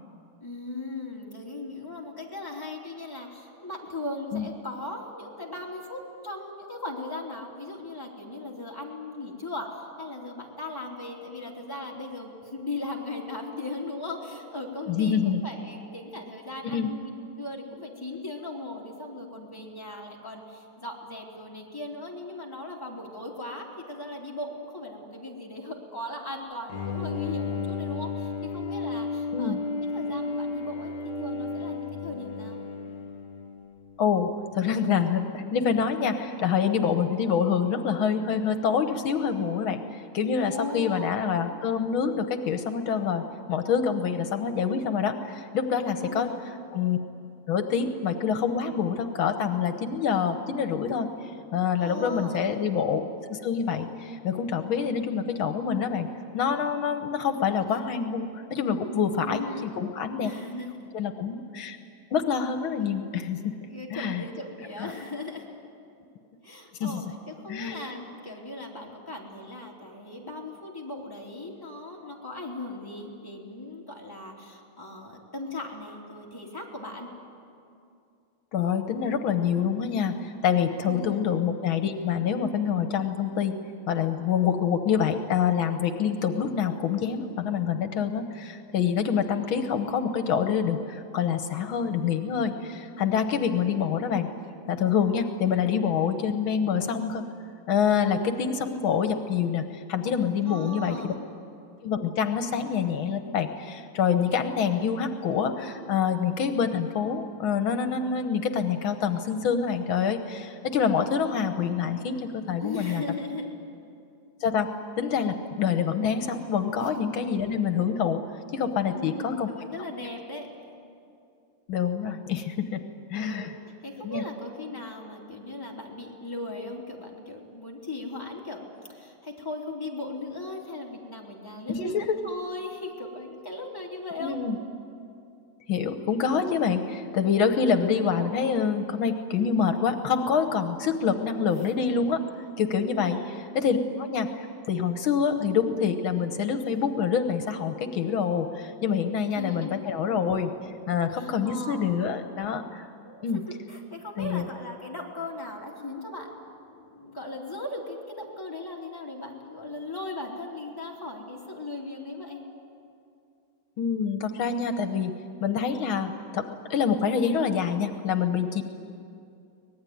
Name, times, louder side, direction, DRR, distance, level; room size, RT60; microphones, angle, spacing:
voice 1, 0.4-17.1 17.4-29.5 29.9-32.6 40.5-41.2 45.9-46.4 51.8-52.5 59.2-59.8 60.2-60.7 63.5-65.6 66.4-77.1 80.9-81.2 100.5-101.1 112.6-113.6 116.8-116.9 118.8-120.5 123.1-128.6 128.9-134.4 141.5-141.6 142.9-143.4 149.3-149.8 151.2-151.9 153.0-162.4, left 2 dB, 10° left, -2 dB, 3.1 m, -38 dB
voice 2, 14.9-15.4 16.7-16.9 29.3-29.6 34.0-43.2 43.5-46.3 46.7-47.0 47.5-53.0 53.3-56.1 56.3-60.3 60.9-61.8 62.1-63.5 63.9-64.2 64.8-64.9 66.8-67.0 67.5-67.8 78.5-83.5 83.9-94.3 94.7-97.3 97.7-101.1 101.8-113.0 114.4-114.7 115.0-118.2 118.5-119.5 121.7-122.8 123.1-123.5 124.0-124.2 131.7-132.2 134.2-134.6 135.7-142.2 142.6-143.2 143.6-150.5 150.9-152.9 153.2-153.4 154.2-154.5 163.8-165.1 165.4-166.4 166.7-168.6, left 7 dB, 75° left, 7 dB, 1.8 m, -26 dB
Bowed string instrument, 26.7-33.9, left 4 dB, 55° left, 2.0 m, -33 dB
25.0 x 19.5 x 9.4 m, 2.5 s
omnidirectional pair, 2.2 m